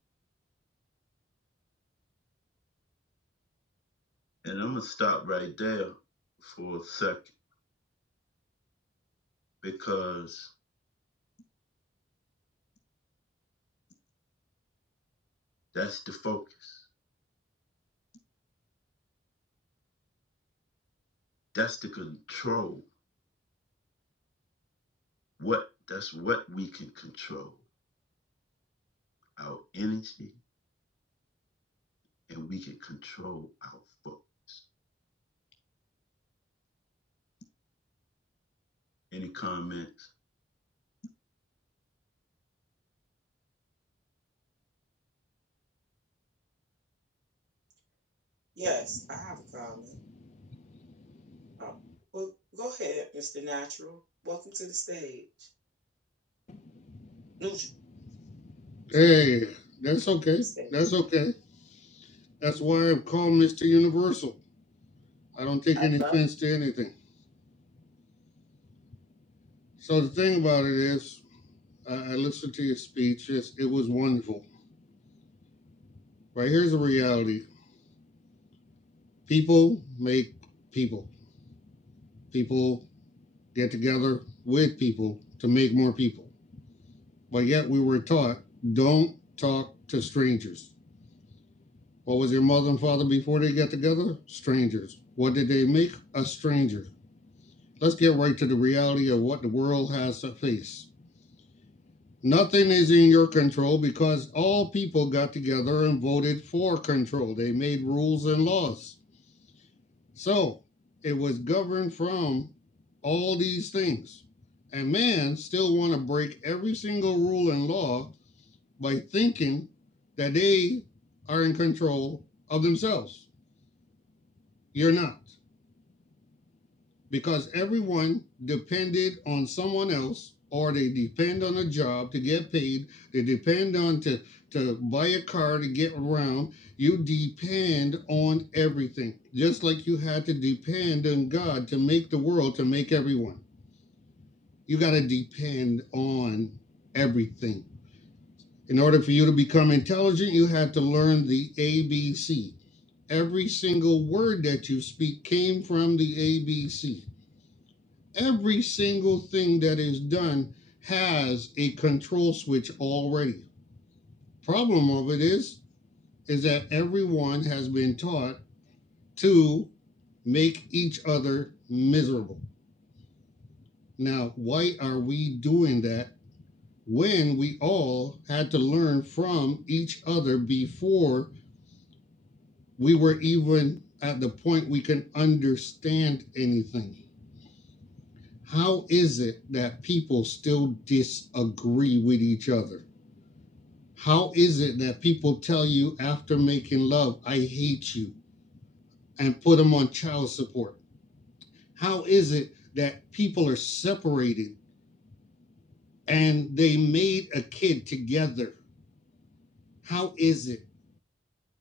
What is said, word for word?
And I'm going to stop right there for a second, because that's the focus. That's the control. What? That's what we can control. Our energy, and we can control our focus. Any comments? Yes, I have a comment. Oh, well, go ahead, Mister Natural. Welcome to the stage. Neutral. Hey, that's okay. That's okay. That's why I'm called Mister Universal. I don't take I any offense to anything. So the thing about it is, uh, I listened to your speech. It's, it was wonderful. Right, here's the reality. People make people. People get together with people to make more people. But yet we were taught, don't talk to strangers. What was your mother and father before they get together? Strangers. What did they make? A stranger. Let's get right to the reality of what the world has to face. Nothing is in your control because all people got together and voted for control. They made rules and laws. So it was governed from all these things. And man still want to break every single rule and law by thinking that they are in control of themselves. You're not. Because everyone depended on someone else, or they depend on a job to get paid. They depend on to, to buy a car to get around. You depend on everything. Just like you had to depend on God to make the world, to make everyone. You got to depend on everything. In order for you to become intelligent, you had to learn the A B C. Every single word that you speak came from the A B C. Every single thing that is done has a control switch already. Problem of it is, is that everyone has been taught to make each other miserable. Now, why are we doing that when we all had to learn from each other before we were even at the point we can understand anything? How is it that people still disagree with each other? How is it that people tell you after making love, I hate you, and put them on child support? How is it that people are separated and they made a kid together? How is it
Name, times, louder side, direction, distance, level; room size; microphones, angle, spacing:
voice 1, 4.4-5.9 6.4-7.2 9.6-10.5 15.7-16.8 21.5-22.8 25.4-27.5 29.4-30.3 32.3-33.7 34.0-34.1 34.5-34.6 39.1-40.1, left 2 dB, 70° left, 2.2 m, -34 dB
voice 2, 48.6-49.9 51.6-51.7 52.1-52.3 52.6-54.0 54.3-55.2 57.4-57.7 60.6-60.7 65.8-66.1, equal, 80° right, 3.9 m, -35 dB
voice 3, 58.9-61.3 62.4-64.3 65.4-66.9 69.8-71.2 71.9-74.4 76.4-77.4 79.3-80.3 80.7-81.0 82.3-82.8 83.6-86.2 87.3-89.1 89.4-90.7 92.1-96.9 97.8-100.8 102.2-108.9 110.2-110.5 111.0-112.5 113.0-114.2 114.7-118.1 118.8-119.7 120.2-120.8 121.3-122.2 122.5-123.2 124.7-125.1 127.1-143.4 144.7-146.5 146.9-147.6 148.7-152.5 153.1-157.0 158.1-160.5 160.8-163.5 164.4-165.6 166.3-168.4 169.2-169.7 170.3-172.5 174.0-176.1 176.9-181.3 182.8-186.9 188.5-192.8 194.0-198.1 199.2-200.7 201.8-202.5 202.7-204.5 206.1-208.5 209.8-210.6, left 3 dB, 40° left, 0.5 m, -25 dB
10.0 x 4.5 x 3.3 m
head